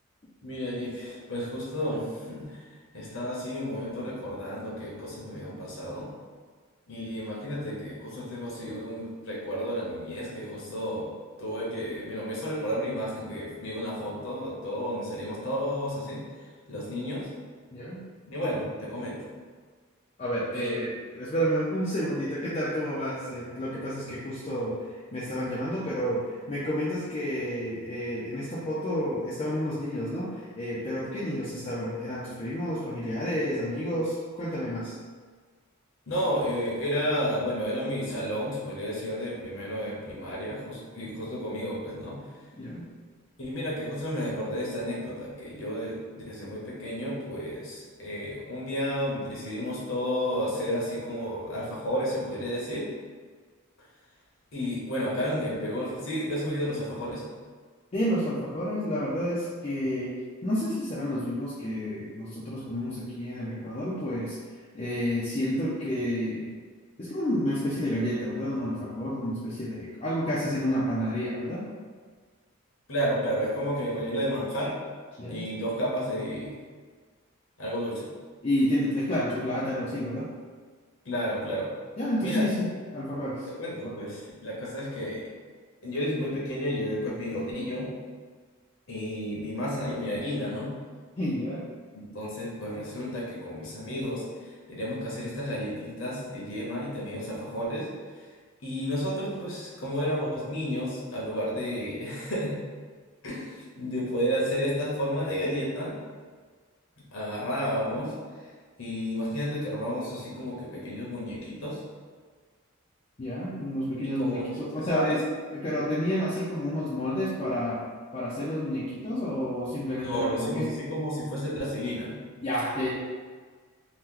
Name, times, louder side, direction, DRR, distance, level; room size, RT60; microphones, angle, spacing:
voice 1, 0.4-2.6 2.9-6.1 6.9-11.1 11.4-17.3 18.3-19.2 20.5-20.8 31.1-31.2 36.1-42.2 43.4-52.9 54.5-57.2 72.9-74.7 75.3-76.5 77.6-78.1 81.0-81.7 82.2-82.5 83.6-85.2 85.8-87.9 88.9-90.7 91.9-97.9 98.2-98.3 98.6-102.6 103.2-105.9 107.0-108.1 108.4-108.5 108.8-111.8 114.2-115.2 119.9-122.2, equal, 65° left, -5 dB, 0.9 m, -32 dB
voice 2, 17.7-18.0 20.2-34.9 42.6-42.9 57.9-60.1 60.4-66.5 67.0-71.7 75.2-75.5 78.4-80.3 82.0-83.5 83.8-83.9 91.2-91.6 113.2-115.2 115.5-117.8 118.1-120.8 122.4-122.9, equal, 30° left, -8 dB, 0.4 m, -30 dB
2.9 x 2.2 x 3.6 m, 1.5 s
head